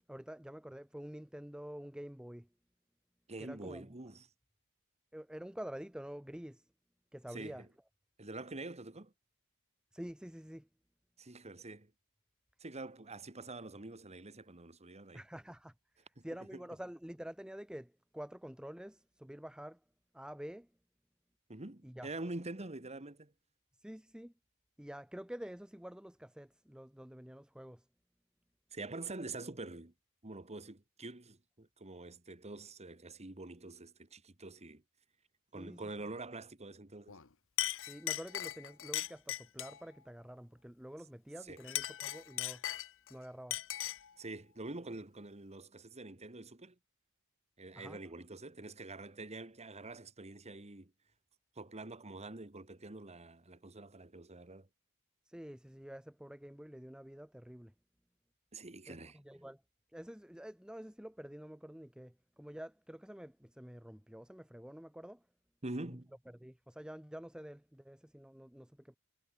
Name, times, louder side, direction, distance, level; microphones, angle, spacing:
voice 1, 0.1-2.5 3.4-3.9 5.1-6.7 7.1-7.7 9.9-10.7 15.1-15.7 16.2-19.8 20.1-20.7 21.8-22.1 23.8-24.3 24.8-27.9 35.5-35.8 37.8-42.6 43.1-43.6 47.8-48.0 55.2-57.7 58.9-59.6 59.9-65.2 65.9-66.0 66.4-69.0, equal, 5° right, 0.8 m, -48 dB
voice 2, 3.3-4.3 7.3-7.7 8.2-9.1 11.2-11.9 12.6-15.2 16.2-16.3 16.5-16.6 21.5-23.3 28.7-29.9 30.2-34.8 35.5-37.2 41.5-41.6 44.2-46.8 47.6-50.9 51.6-54.7 58.5-59.2 65.6-66.1, right 2 dB, 30° right, 1.8 m, -46 dB
Chink clink, 37.1-37.3 37.6-39.8 41.6-43.1 43.5-44.1, left 14 dB, 65° left, 1.4 m, -38 dB
head